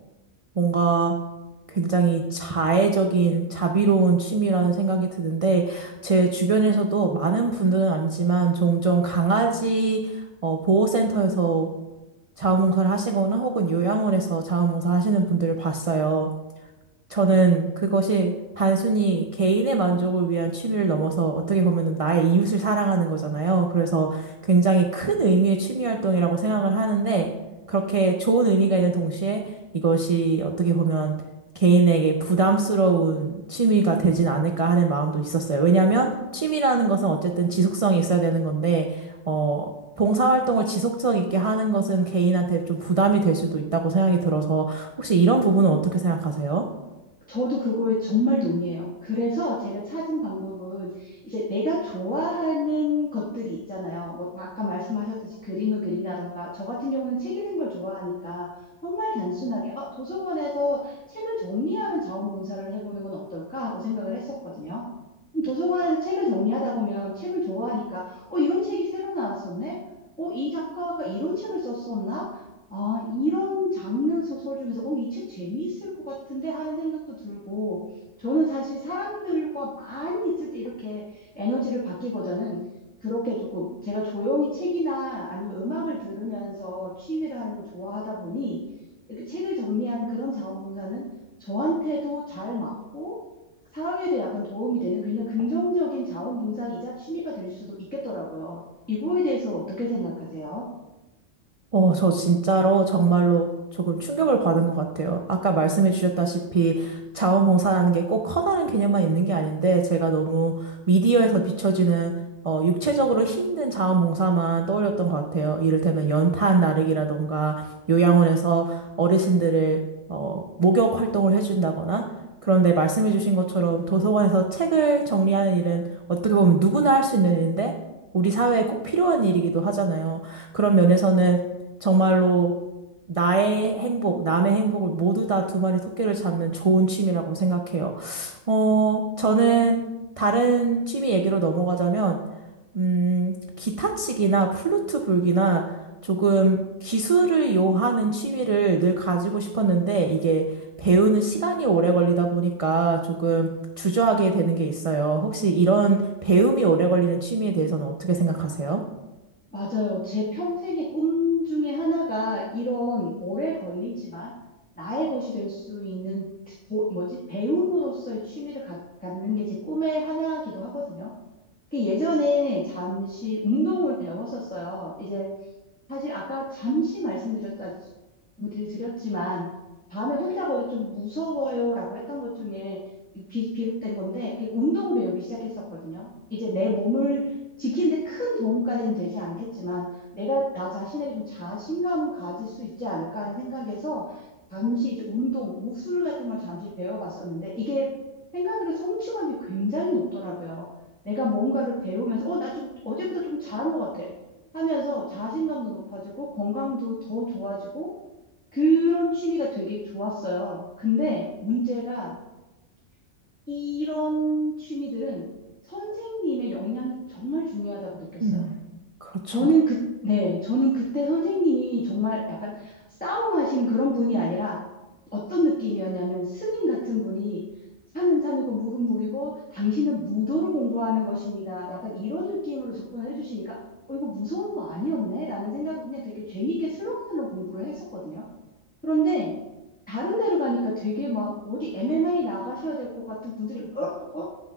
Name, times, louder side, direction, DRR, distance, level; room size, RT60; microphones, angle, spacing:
voice 1, 0.6-1.1 1.7-11.7 12.4-16.3 17.1-27.3 27.7-31.1 31.5-39.7 40.0-46.6 101.7-112.1 112.4-119.8 120.1-122.1 122.4-125.8 126.1-127.7 128.1-131.4 131.8-132.5 133.1-139.8 140.2-142.2 142.7-145.6 146.0-150.4 150.8-153.5 153.8-158.8 218.2-218.5 219.0-219.3, right 4 dB, 40° right, 3 dB, 0.5 m, -21 dB
voice 2, 47.3-58.5 58.8-64.9 65.3-69.8 70.2-72.4 72.7-77.8 78.2-82.7 83.0-88.6 89.1-91.0 91.4-93.2 93.7-98.6 98.9-100.7 159.5-164.3 164.8-171.1 171.7-175.3 175.9-177.7 178.4-179.5 179.9-182.8 183.1-194.2 194.5-197.9 198.3-200.7 201.0-204.1 204.5-207.9 208.5-212.2 213.5-215.3 215.6-218.5 219.3-224.6 225.1-227.4 227.9-233.6 233.9-238.3 238.8-239.3 239.9-244.2, left 1 dB, 5° left, -7 dB, 1.4 m, -28 dB
17.0 x 5.9 x 2.3 m, 1.1 s
omnidirectional pair, 1.2 m